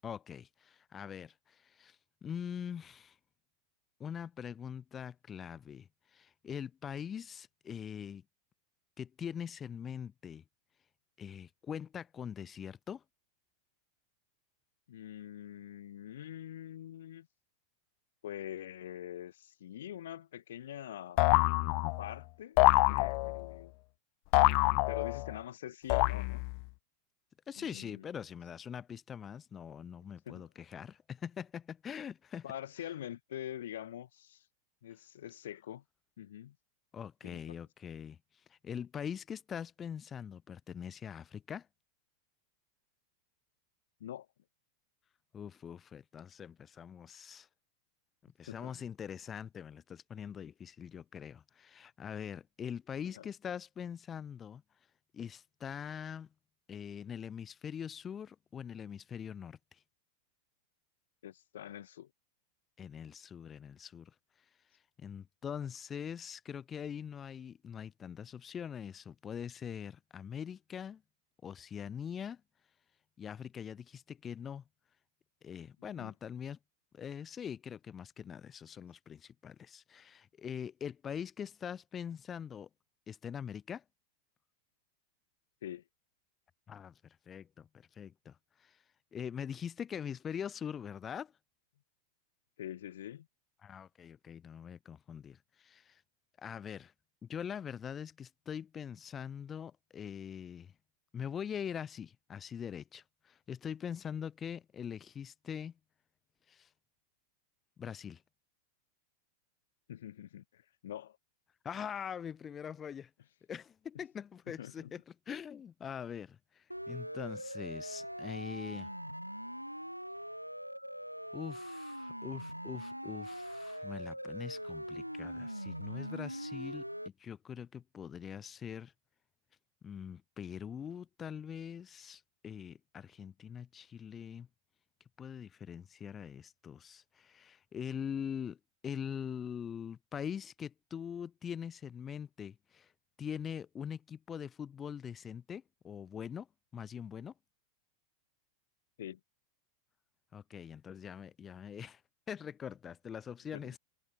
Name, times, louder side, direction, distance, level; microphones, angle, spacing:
voice 1, 0.0-2.0 2.2-3.2 4.0-8.2 9.0-10.4 11.2-13.0 27.5-32.5 36.9-38.2 38.5-41.7 45.3-47.5 48.2-54.6 55.1-56.3 56.7-59.6 62.8-64.1 65.0-71.0 71.4-72.4 73.2-74.6 75.4-76.6 76.9-82.7 83.1-83.8 86.7-88.8 89.1-91.3 93.6-96.0 96.4-96.9 97.2-100.7 101.1-105.7 106.5-106.7 107.8-108.2 111.6-113.1 113.5-118.9 121.3-126.9 127.2-128.9 129.8-134.5 135.2-138.6 138.8-142.9 143.2-146.5 146.7-147.3 150.3-152.0 152.3-153.8, left 8 dB, 25° left, 7.2 m, -43 dB
voice 2, 14.9-17.3 18.2-21.2 22.0-23.7 24.7-26.5 27.6-28.0 30.3-30.5 32.4-34.4 34.8-35.8 36.2-36.5 37.2-37.5 44.0-44.3 48.5-48.7 53.2-53.3 61.2-62.1 75.8-76.1 85.6-85.8 92.6-93.3 109.9-111.2 114.6-114.9 149.0-149.2 153.5-153.6, left 11 dB, 60° left, 5.6 m, -44 dB
sound 1, 21.2-22.1 22.6-23.5 24.3-25.4 25.9-26.6, left 35 dB, 45° left, 0.7 m, -26 dB
Siren, 116.7-127.1, equal, 90° right, 0.8 m, -42 dB
figure-of-eight pair, 90°, 0 cm